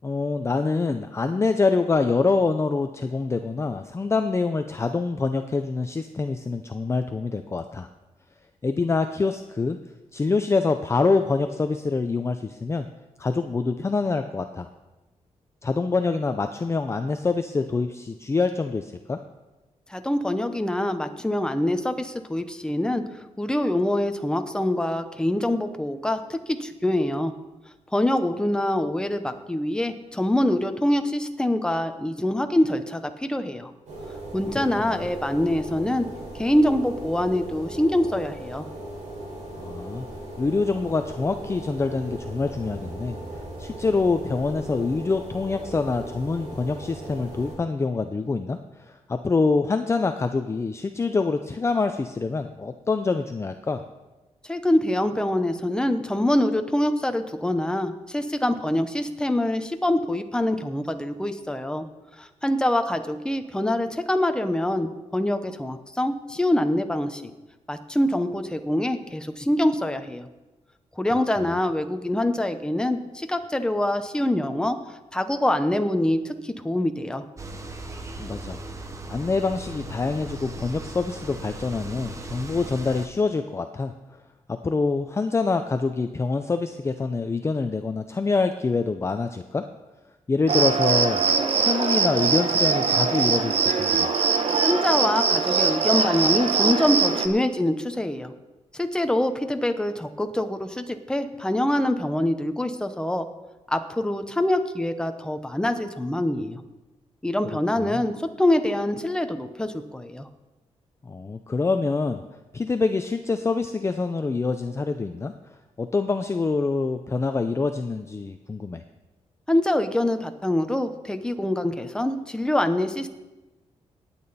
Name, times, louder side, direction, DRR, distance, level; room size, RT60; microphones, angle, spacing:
voice 1, 0.0-7.9 8.6-9.8 10.1-12.9 13.2-14.7 15.6-19.2 34.6-35.0 39.6-40.1 40.4-43.2 43.6-53.8 71.4-71.5 78.2-78.6 79.1-83.9 84.5-89.7 90.3-91.2 91.6-94.1 107.4-108.0 111.1-112.2 112.5-115.3 115.8-118.8, left 4 dB, 25° left, 7 dB, 0.5 m, -25 dB
voice 2, 19.9-27.3 27.9-33.7 34.3-36.1 36.3-38.7 54.4-61.8 62.2-67.3 67.7-70.3 71.0-77.2 94.6-98.3 98.7-103.3 103.7-106.6 107.2-110.3 119.5-123.1, left 1 dB, 5° left, 8 dB, 0.9 m, -25 dB
sound 1, 33.9-47.6, right 1 dB, 85° right, 5.6 m, -38 dB
sound 2, 77.4-83.1, right 2 dB, 25° right, 1.1 m, -38 dB
Cricket, 90.5-97.3, right 5 dB, 60° right, 1.1 m, -22 dB
18.5 x 8.7 x 4.2 m, 1.1 s
cardioid pair, 115°, 12 cm